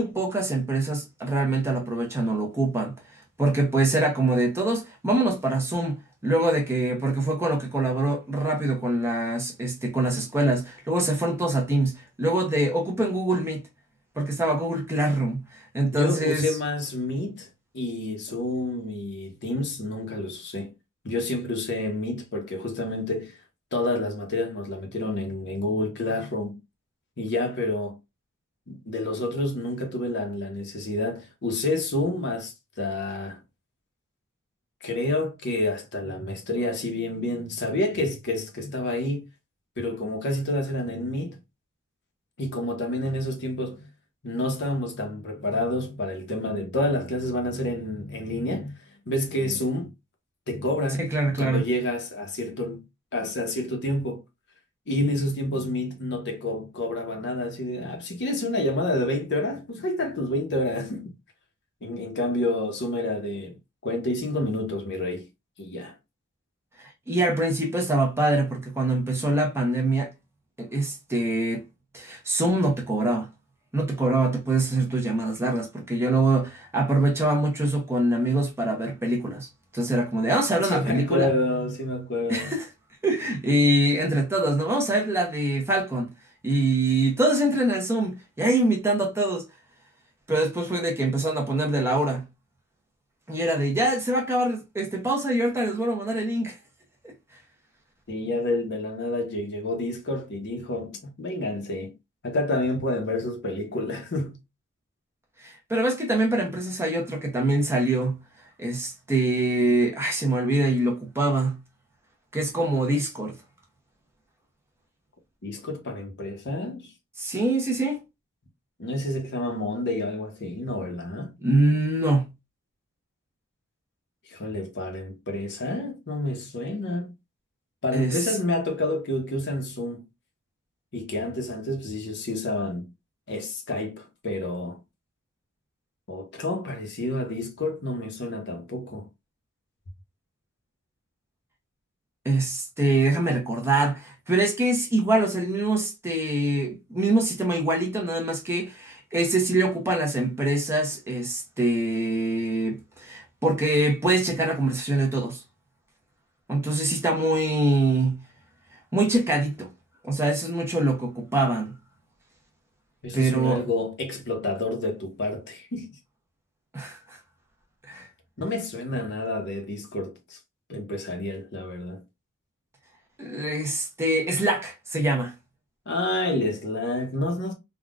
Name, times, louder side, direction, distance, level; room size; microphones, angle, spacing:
voice 1, 0.0-2.9 3.4-6.0 6.2-13.6 14.2-16.6 51.0-51.6 66.8-70.1 70.6-71.6 71.9-73.3 73.7-81.3 82.3-82.7 83.0-86.1 86.4-89.4 90.3-92.3 93.3-96.6 105.4-108.2 108.6-111.6 112.3-113.3 117.2-118.0 121.4-122.3 127.9-128.4 142.2-155.4 156.5-158.2 158.9-159.7 160.0-161.8 163.1-163.7 166.7-167.2 167.9-168.1 173.2-175.3, right 2 dB, 10° right, 0.7 m, -24 dB
voice 2, 15.9-17.5 17.7-20.7 21.0-23.4 23.7-26.6 27.2-28.0 28.7-33.4 34.8-39.2 39.8-41.4 42.4-43.9 44.2-48.7 49.1-49.9 50.5-51.0 51.4-52.8 53.1-54.2 54.9-61.1 61.8-63.6 63.8-65.3 65.6-65.9 80.6-82.5 98.1-101.9 102.2-104.4 115.4-116.9 118.8-121.3 124.3-127.1 127.8-130.0 130.9-132.9 133.3-134.8 136.1-139.1 163.0-165.9 168.4-170.4 170.7-172.0 175.9-177.5, left 1 dB, 55° left, 0.8 m, -29 dB
3.6 x 2.3 x 2.4 m
head